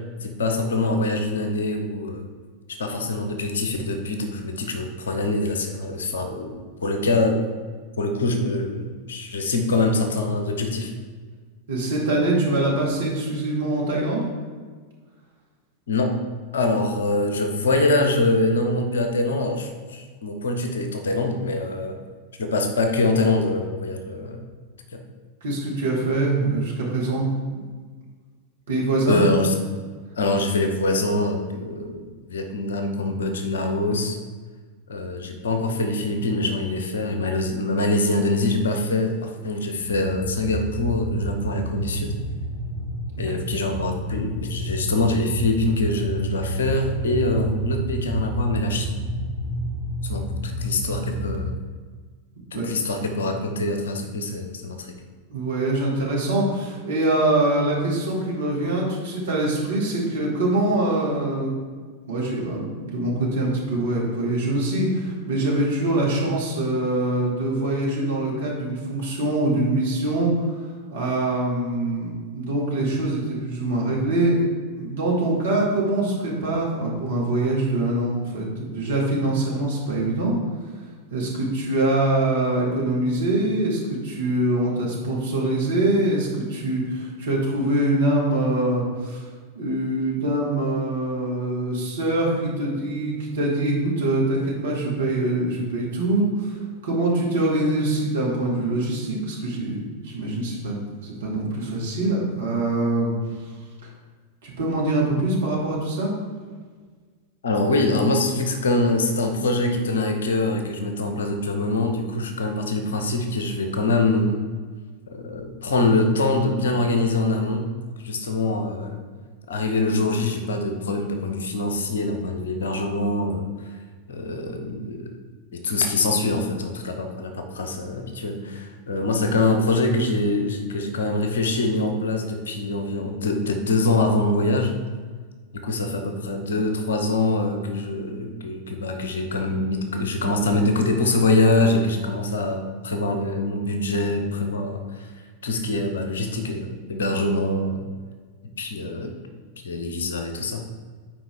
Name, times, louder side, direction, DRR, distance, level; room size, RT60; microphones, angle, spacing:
voice 1, 0.2-2.3 2.8-6.5 6.8-7.4 8.0-10.9 15.9-16.2 16.5-22.0 22.4-24.4 24.9-25.0 29.1-29.5 30.2-32.0 32.3-34.2 34.9-42.2 43.2-49.0 50.0-51.5 52.5-54.9 107.4-114.4 115.1-117.6 118.0-119.0 119.5-123.5 124.1-125.1 125.5-134.7 135.5-145.1 145.4-147.8 148.6-149.1 149.6-150.6, left 2 dB, 65° left, 5 dB, 0.7 m, -24 dB
voice 2, 11.7-14.2 25.4-27.3 27.5-27.6 28.7-29.2 52.5-52.7 55.3-61.5 62.1-70.5 70.9-74.4 74.8-80.4 81.1-89.3 89.6-96.6 96.8-103.1 104.4-106.1, right 2 dB, 65° right, -3 dB, 1.9 m, -24 dB
sound 1, 39.8-51.3, right 1 dB, 35° right, 1.4 m, -30 dB
7.3 x 4.8 x 3.6 m, 1.5 s
figure-of-eight pair, 90°, 0 cm